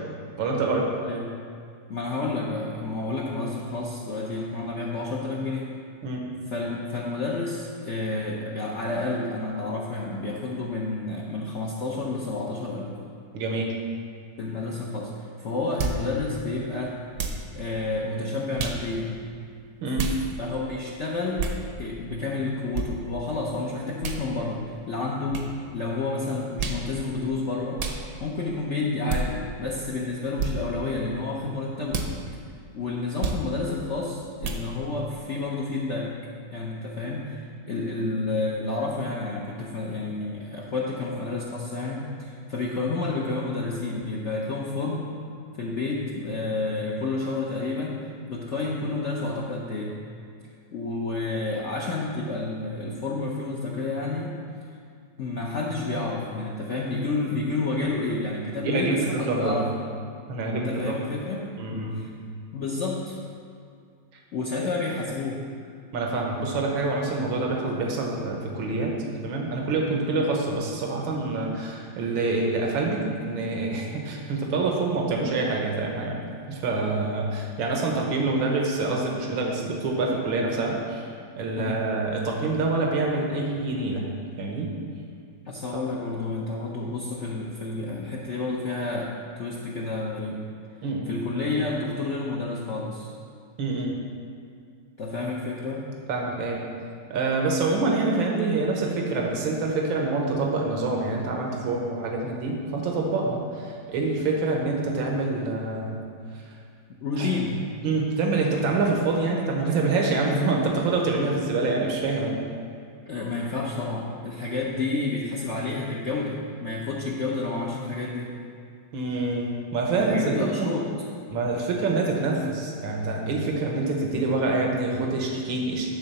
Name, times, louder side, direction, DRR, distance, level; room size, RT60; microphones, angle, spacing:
voice 1, 0.4-0.9 6.0-6.2 13.3-13.8 19.8-20.1 58.6-59.6 60.3-61.0 61.6-62.0 64.6-64.7 65.9-68.9 69.2-76.2 76.5-81.0 81.4-84.1 84.4-84.7 90.8-91.1 93.6-94.0 96.1-96.6 97.1-106.0 107.2-107.3 107.8-112.4 118.9-120.7 121.3-125.9, right 3 dB, 85° right, 0 dB, 1.8 m, -26 dB
voice 2, 1.0-1.3 1.9-5.7 6.5-12.9 14.4-16.9 17.5-19.1 20.4-21.5 21.8-25.4 25.7-27.8 28.2-32.0 32.7-36.1 36.5-45.1 45.5-48.0 48.3-49.9 50.7-54.3 55.2-59.7 60.5-61.4 61.9-62.1 62.5-63.2 64.3-65.4 69.9-70.0 81.6-81.8 85.5-89.1 89.4-90.4 91.1-93.1 95.0-95.8 107.0-107.6 108.8-108.9 113.0-118.3 119.9-120.9, left 3 dB, 60° left, -3 dB, 0.7 m, -30 dB
sound 1, 15.8-16.0 17.2-17.5 18.6-18.8 20.0-20.2 21.4-21.6 22.7-22.9 24.0-24.2 25.3-25.5 26.6-26.8 27.8-28.0 29.1-29.2 30.4-30.5 31.9-32.1 33.2-33.4 34.4-34.6, right 4 dB, 65° right, 1.3 m, -28 dB
10.5 x 3.9 x 6.7 m, 2.2 s
omnidirectional pair, 2.1 m